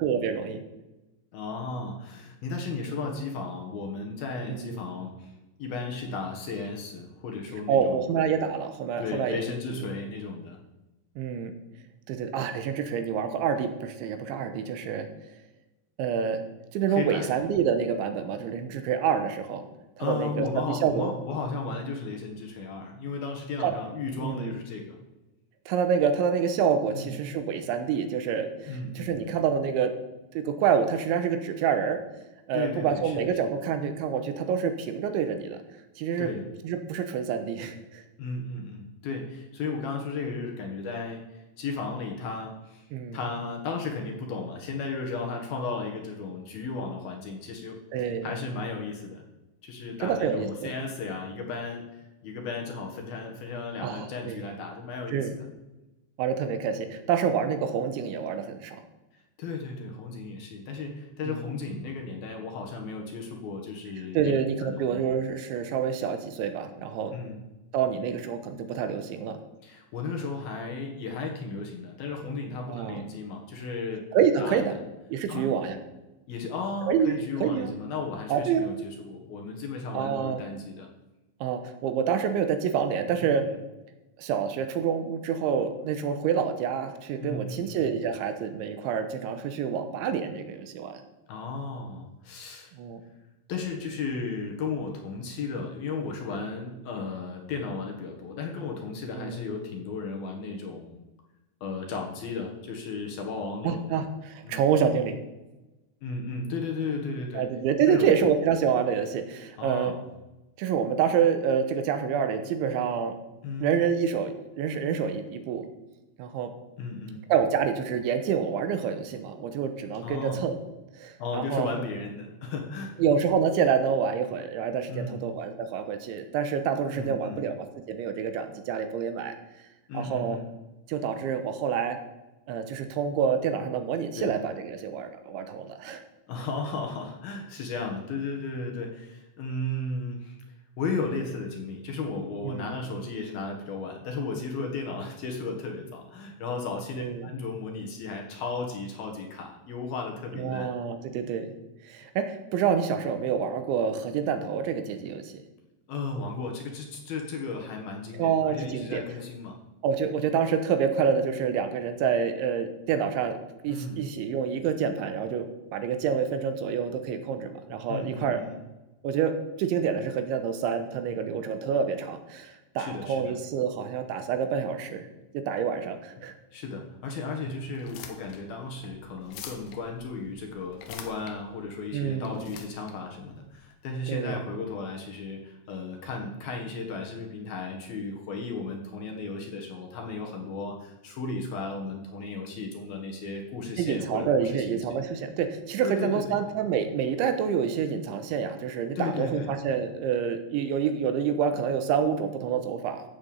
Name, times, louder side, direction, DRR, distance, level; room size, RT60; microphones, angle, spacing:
voice 1, 0.0-0.6 4.5-4.8 7.7-9.4 11.2-11.5 12.1-15.1 16.0-16.4 16.7-19.7 20.0-21.1 23.6-23.7 24.2-24.5 25.7-29.9 30.3-32.0 32.5-35.6 36.0-36.3 36.6-38.0 42.9-43.2 47.9-48.3 50.0-50.7 53.8-54.4 55.1-55.4 56.2-58.8 61.2-61.4 64.1-67.1 67.7-69.4 72.7-73.0 74.1-74.7 75.1-75.8 76.9-77.7 78.3-78.7 79.9-80.4 81.4-83.5 84.2-91.0 92.8-93.0 99.1-99.4 103.6-105.2 107.3-110.0 110.6-113.2 113.6-115.7 116.2-116.5 117.3-120.6 121.0-121.8 123.0-129.3 129.9-130.4 130.9-132.0 132.5-136.0 142.4-142.7 147.0-147.3 150.4-151.5 151.8-155.3 158.1-159.0 159.8-163.4 163.6-165.5 165.7-168.4 169.0-169.3 169.6-175.1 175.3-176.3 181.9-182.5 184.1-184.4 193.8-203.0, right 7 dB, 80° right, 8 dB, 3.3 m, -27 dB
voice 2, 1.3-8.1 9.0-10.6 16.9-17.4 20.0-25.0 26.9-27.2 28.7-29.3 32.5-33.3 36.2-36.5 38.2-42.9 43.1-49.2 49.6-55.3 59.4-64.3 64.6-65.0 67.1-67.4 69.6-74.7 75.3-75.5 76.3-80.9 83.1-83.5 87.2-87.8 91.3-92.7 93.5-101.1 101.6-104.0 104.4-104.6 106.0-107.5 107.9-108.1 109.6-110.0 113.4-113.7 116.8-117.3 120.0-120.4 121.2-122.9 124.9-125.2 126.9-127.4 129.9-130.5 134.2-134.4 136.3-140.4 140.8-150.7 155.9-159.6 163.7-164.0 167.9-168.6 172.8-173.4 176.5-194.8 195.8-196.4 199.0-199.5, left 4 dB, 60° left, 2 dB, 3.0 m, -35 dB
sound 1, 177.7-184.2, left 8 dB, 80° left, 3.5 m, -46 dB
15.0 x 7.0 x 7.1 m, 1.0 s
omnidirectional pair, 5.5 m